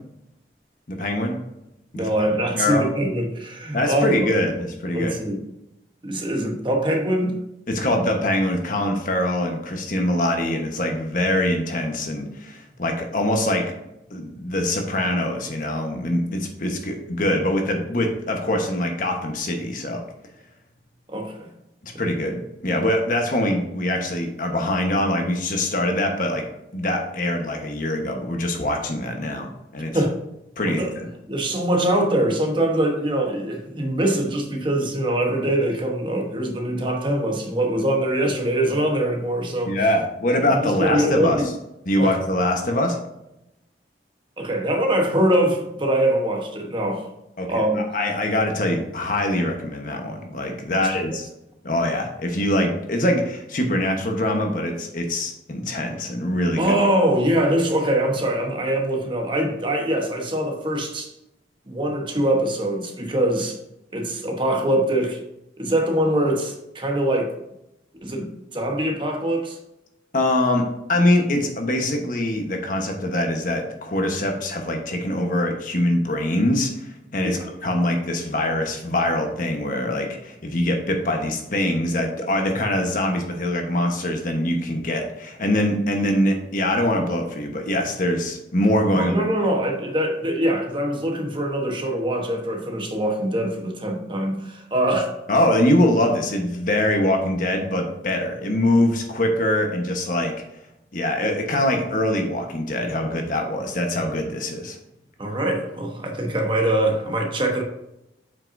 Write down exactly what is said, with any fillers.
The Penguin? No, I have not seen The Penguin. That's pretty Um, good, that's pretty let's good. see. Is is it The Penguin? It's called The Penguin with Colin Farrell and Christina Milioti, and it's like very intense and like almost like The Sopranos, you know. And it's it's good, but with the with of course in like Gotham City, so Okay. it's pretty good. Yeah, well, that's when we we actually are behind on. Like we just started that, but like that aired like a year ago. We're just watching that now, and it's pretty intense. There's so much out there. Sometimes I, you know, y you miss it just because, you know, every day they come, "Oh, here's the new top ten list," and what was on there yesterday isn't on there anymore, so Yeah. What about The just gotta Last get of ready. Us? Do you watch The Last of Us? Okay, that one I've heard of, but I haven't watched it, no. Okay, Um I I gotta tell you, highly recommend that one. Like that is oh yeah, if you like it's like supernatural drama, but it's it's intense and really good. Oh, yeah, this okay, I'm sorry, I'm I am looking up. I I yes, I saw the first one or two episodes because it's apocalyptic. Is that the one where it's kinda like is it zombie apocalypse? Um, I mean, it's basically the concept of that is that cordyceps have like taken over human brains, and it's Okay. become like this virus viral thing where like if you get bit by these things that are the kind of zombies but they look like monsters, then you can get and then and then yeah, I don't want to blow it for you, but yes, there's more going No, no, on. no, no, I that that yeah, 'cause I was looking for another show to watch after I finished The Walking Dead for the tenth time. Uh Oh, and you will love this. It's very Walking Dead, but better. It moves quicker and just like yeah, it, it kind of like early Walking Dead, how good that was. That's how good this is. Alright, well, I think I might, uh, I might check it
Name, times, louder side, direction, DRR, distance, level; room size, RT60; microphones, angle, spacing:
voice 1, 0.9-1.4 1.9-2.3 2.5-2.9 3.7-5.2 7.7-13.6 14.1-20.0 21.8-26.4 26.7-29.5 29.7-30.0 30.6-31.1 39.6-41.4 41.9-43.0 47.4-51.3 51.6-56.7 70.1-70.6 70.9-89.2 95.3-100.3 100.9-104.8, left 1 dB, 50° left, 3 dB, 1.1 m, -23 dB
voice 2, 1.9-4.3 4.9-5.4 6.0-7.4 21.1-21.5 29.9-30.2 30.7-30.9 31.3-39.7 40.5-41.5 42.0-42.1 44.4-47.1 47.4-47.9 50.7-51.2 56.6-61.1 61.7-63.6 63.9-65.2 65.6-67.3 68.0-69.6 77.2-77.4 88.9-95.1 105.2-107.6, right 1 dB, 25° right, 2 dB, 1.1 m, -23 dB
7.7 x 5.8 x 2.6 m, 0.86 s
head